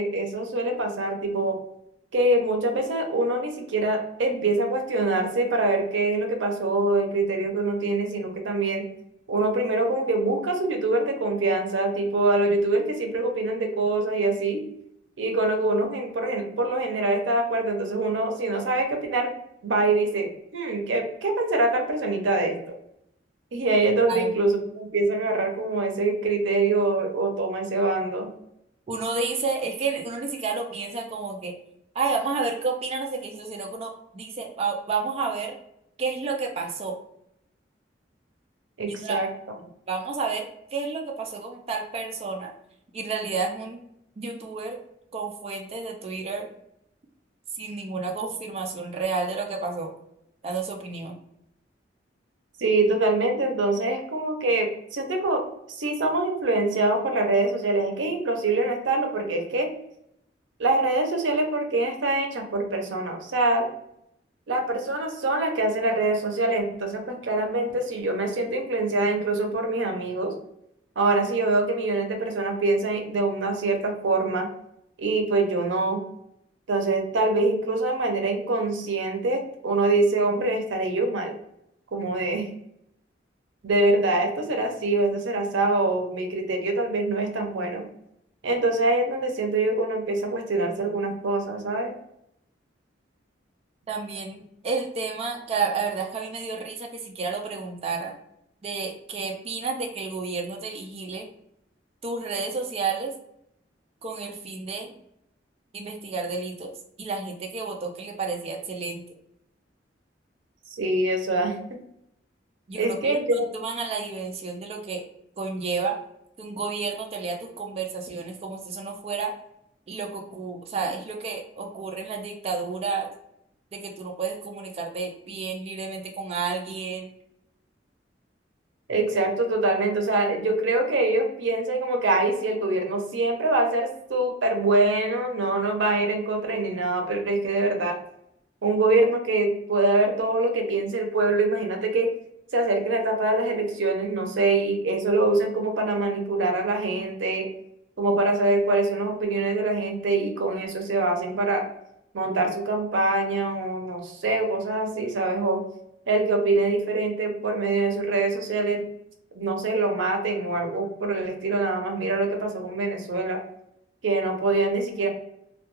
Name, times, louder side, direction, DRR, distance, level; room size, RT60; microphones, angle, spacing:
voice 1, 0.0-1.6 2.1-8.8 9.3-14.6 15.2-19.3 19.6-22.6 23.5-28.3 38.8-39.3 52.6-55.4 55.7-59.7 60.6-63.7 64.5-70.3 71.0-74.5 75.0-76.0 76.7-81.3 81.9-82.5 83.6-87.9 88.4-91.9 110.7-111.5 112.8-113.5 128.9-138.0 138.6-142.1 142.5-147.5 148.0-151.6 152.1-155.6 156.1-158.8 159.4-163.4 164.0-165.1, right 2 dB, 90° right, 4 dB, 0.5 m, -24 dB
voice 2, 24.1-24.4 28.9-31.5 31.9-35.6 36.0-37.0 38.9-39.2 39.9-42.5 42.9-43.8 44.2-44.8 45.1-46.5 47.5-49.9 50.4-51.2 93.9-98.1 98.6-101.3 102.0-103.1 104.0-104.9 105.7-106.7 107.0-109.0 112.7-115.0 115.4-116.0 116.4-119.3 119.9-123.1 123.7-127.1, right 4 dB, 35° right, 1 dB, 0.4 m, -31 dB
2.2 x 2.2 x 2.9 m, 0.76 s
head